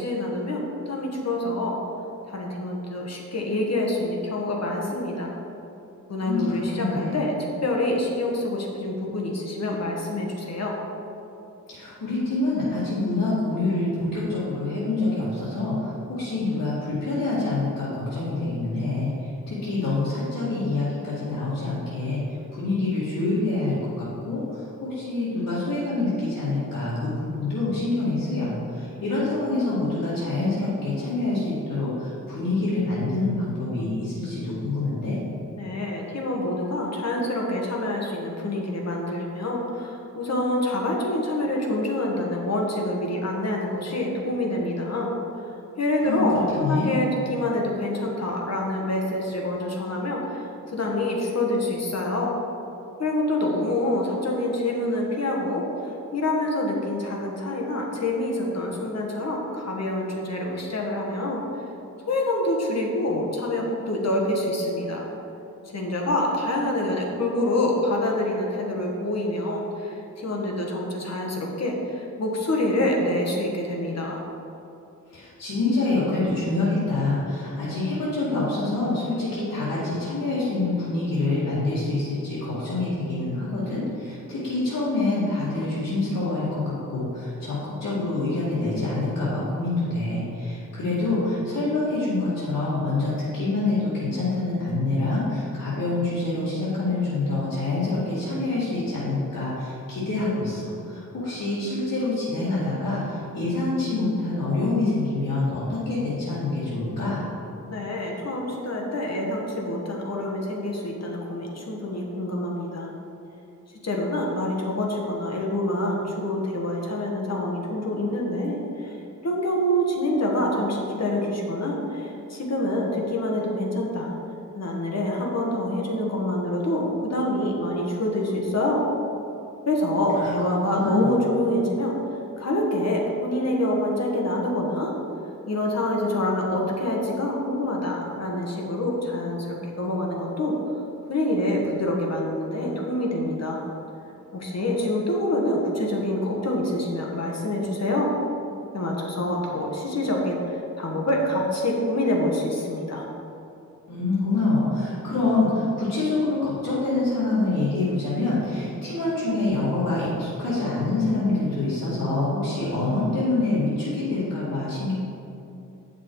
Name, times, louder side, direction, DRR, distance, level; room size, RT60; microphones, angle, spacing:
voice 1, 0.0-1.8 2.3-5.3 6.1-10.7 35.5-45.1 45.8-52.3 53.0-61.4 62.1-65.1 65.7-74.2 107.7-112.9 113.8-119.0 119.2-124.1 124.5-128.8 129.7-132.0 132.4-134.9 135.5-140.5 141.1-143.6 144.3-148.1 148.7-153.0, left 1 dB, 55° left, -1 dB, 1.4 m, -26 dB
voice 2, 6.2-7.1 11.7-22.2 22.5-35.2 46.0-46.2 46.5-46.9 75.1-107.2 130.2-130.3 130.7-131.1 153.9-164.9, left 2 dB, 85° left, -11 dB, 2.0 m, -26 dB
9.0 x 6.0 x 4.6 m, 2.8 s
wide cardioid pair, 130°, 32 cm